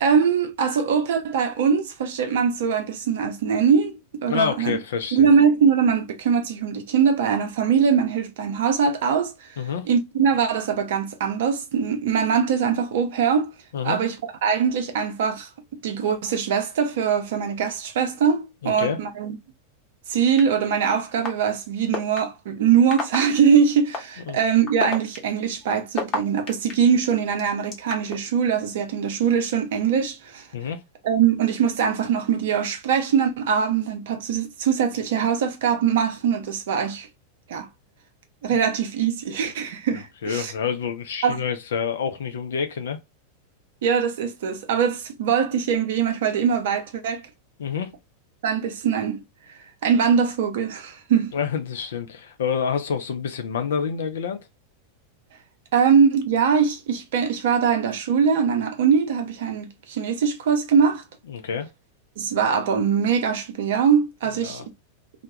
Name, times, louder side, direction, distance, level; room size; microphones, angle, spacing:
voice 1, 0.0-4.8 5.1-9.6 9.9-13.5 13.8-15.5 15.8-19.4 20.1-30.5 31.0-37.1 37.5-37.7 38.4-40.5 41.2-41.4 43.8-47.3 48.4-49.2 49.5-51.3 55.7-61.0 62.2-64.6, right 7 dB, 55° right, 0.6 m, -22 dB
voice 2, 4.3-5.3 9.6-9.9 13.7-14.0 18.6-19.0 24.3-24.4 30.5-30.8 38.5-38.6 40.2-43.0 47.6-47.9 51.3-54.4 61.3-61.7 64.4-64.7, left 7 dB, 60° left, 0.4 m, -27 dB
sound 1, 20.4-20.5 21.2-21.3 21.9-22.2 22.9-23.2 23.9-24.0 24.7-26.7 27.4-28.2, left 4 dB, 25° left, 0.8 m, -27 dB
2.2 x 2.1 x 2.7 m
figure-of-eight pair, 90°, 0 cm